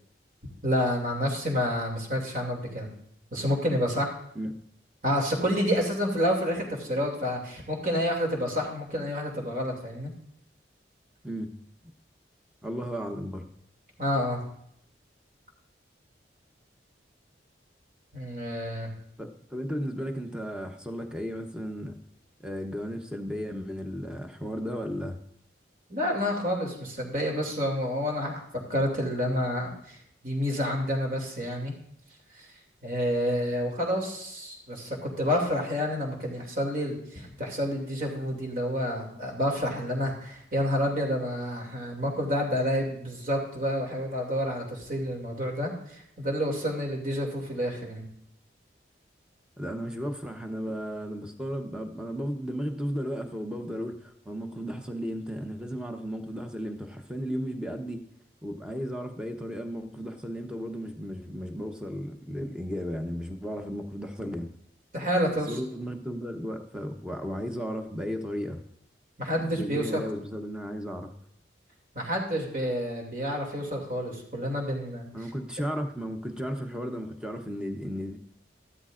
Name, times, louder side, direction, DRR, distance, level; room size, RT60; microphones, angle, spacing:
voice 1, 0.6-2.9 3.3-4.1 5.0-10.1 14.0-14.4 18.1-18.9 25.9-28.4 28.7-30.0 30.2-31.7 32.3-32.4 32.8-48.1 64.9-65.6 69.2-70.0 71.9-75.1, equal, 50° right, 1 dB, 2.6 m, -29 dB
voice 2, 12.6-13.5 19.2-21.9 22.4-25.2 49.6-58.0 58.4-64.5 65.5-68.6 69.4-71.1 75.1-78.2, equal, 5° right, 4 dB, 0.9 m, -34 dB
13.5 x 13.0 x 2.5 m, 0.72 s
head